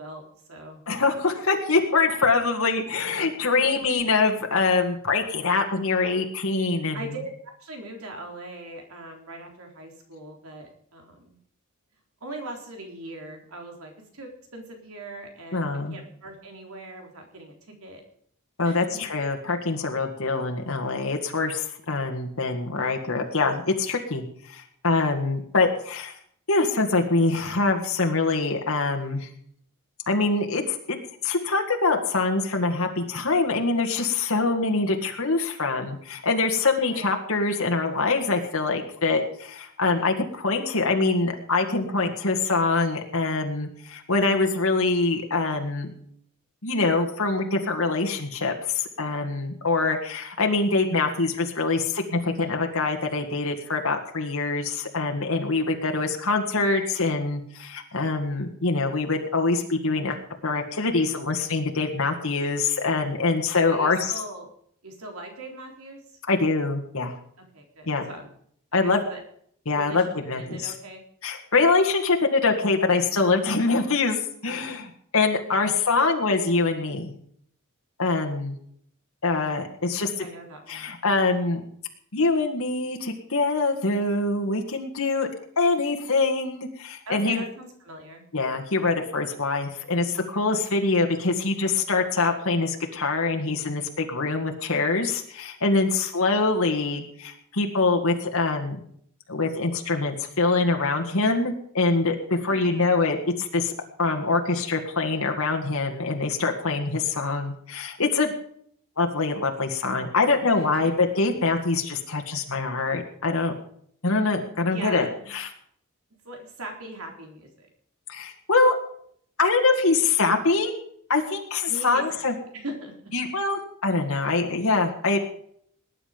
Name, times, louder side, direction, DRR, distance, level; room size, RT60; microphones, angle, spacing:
voice 1, 0.0-0.8 3.7-3.8 6.9-11.4 12.2-17.5 17.8-18.0 18.6-19.1 36.9-37.1 63.7-64.5 64.8-66.0 67.5-68.3 68.7-69.2 69.7-70.0 70.4-71.0 79.8-80.9 87.1-88.2 102.5-103.0 110.6-110.7 114.7-115.3 116.2-117.7 121.7-122.0 122.5-122.9, right 1 dB, 75° right, 2 dB, 3.9 m, -40 dB
voice 2, 0.9-7.0 15.5-16.0 18.6-26.2 26.5-29.3 30.1-45.9 46.6-64.1 66.3-67.1 67.9-68.1 68.7-69.0 69.7-70.7 71.2-77.1 78.0-78.6 79.2-80.3 80.7-81.6 82.1-85.3 85.6-87.4 88.3-98.8 99.3-103.7 104.0-108.3 109.0-113.5 114.0-115.5 118.1-118.8 119.4-120.7 121.1-122.3 123.1-125.3, left 3 dB, 70° left, 2 dB, 1.9 m, -24 dB
19.0 x 9.9 x 5.2 m, 0.64 s
head